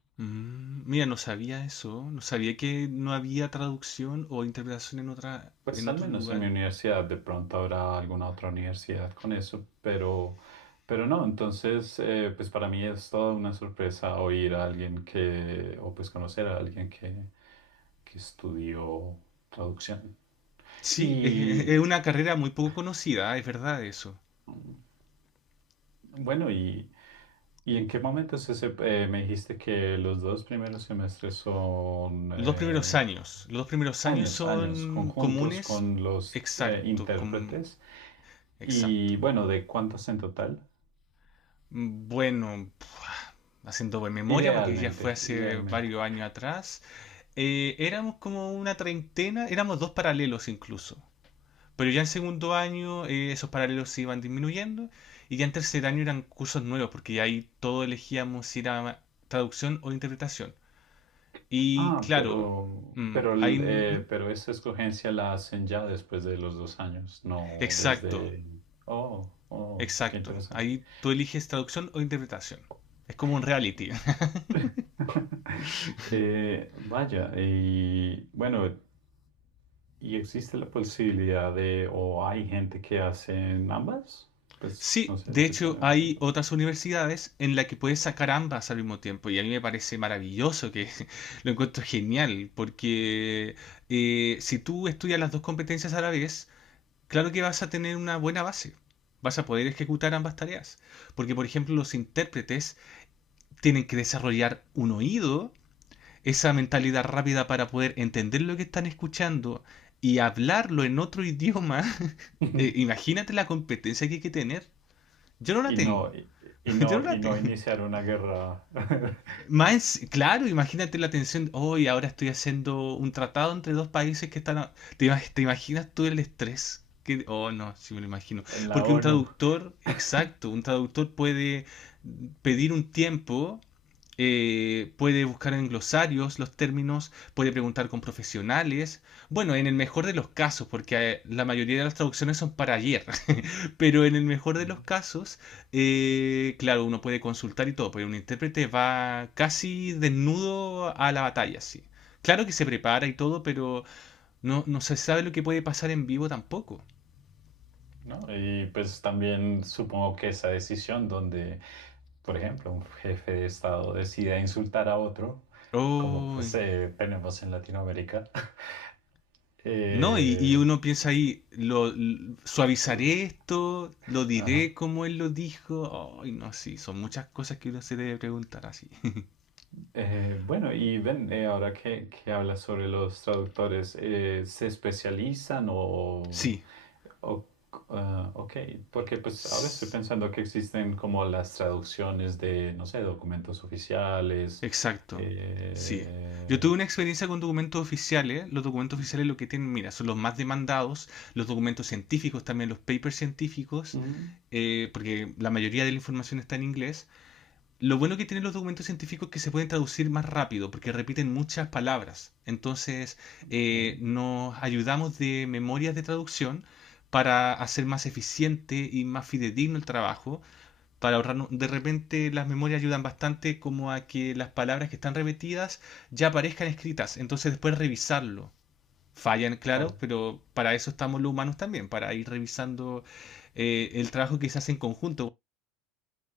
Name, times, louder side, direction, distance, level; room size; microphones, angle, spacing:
voice 1, 0.2-5.5 5.8-6.5 20.8-24.1 32.4-35.8 36.3-36.7 37.2-37.5 38.3-38.4 38.7-38.9 41.7-43.3 43.6-50.9 51.8-59.0 59.3-60.5 61.5-62.4 63.0-64.0 67.5-68.3 69.8-72.6 73.2-74.5 75.6-76.2 84.8-96.4 97.1-98.7 99.2-103.0 103.6-105.5 106.0-112.3 112.6-114.6 115.4-116.0 116.7-117.5 119.5-126.8 127.1-133.6 134.2-154.2 154.4-156.8 165.7-166.5 169.9-179.2 186.3-186.6 189.4-189.9 194.6-195.2 195.8-203.9 204.5-207.4 207.8-220.7 221.0-228.5 229.2-235.3, left 8 dB, 25° left, 0.3 m, -29 dB
voice 2, 5.7-17.6 18.1-19.2 19.5-20.1 20.6-21.8 24.5-24.8 26.1-27.2 27.7-33.0 34.0-38.2 38.6-40.6 44.3-45.8 46.1-46.2 61.8-68.6 68.9-70.6 70.9-71.0 73.2-73.4 74.5-74.7 75.0-78.8 80.0-84.2 84.6-85.4 85.6-85.8 112.4-112.7 115.7-119.4 128.5-129.2 129.9-130.2 144.7-144.8 158.0-161.9 162.3-165.7 166.0-168.9 169.6-170.6 171.0-171.1 172.9-173.0 174.1-174.7 179.7-186.5 187.2-187.4 187.9-194.9 195.1-196.6 198.9-199.0 203.9-204.3 213.4-214.0 229.7-229.9, right 6 dB, 85° right, 1.4 m, -31 dB
7.1 x 2.7 x 2.2 m
cardioid pair, 165°, 0 cm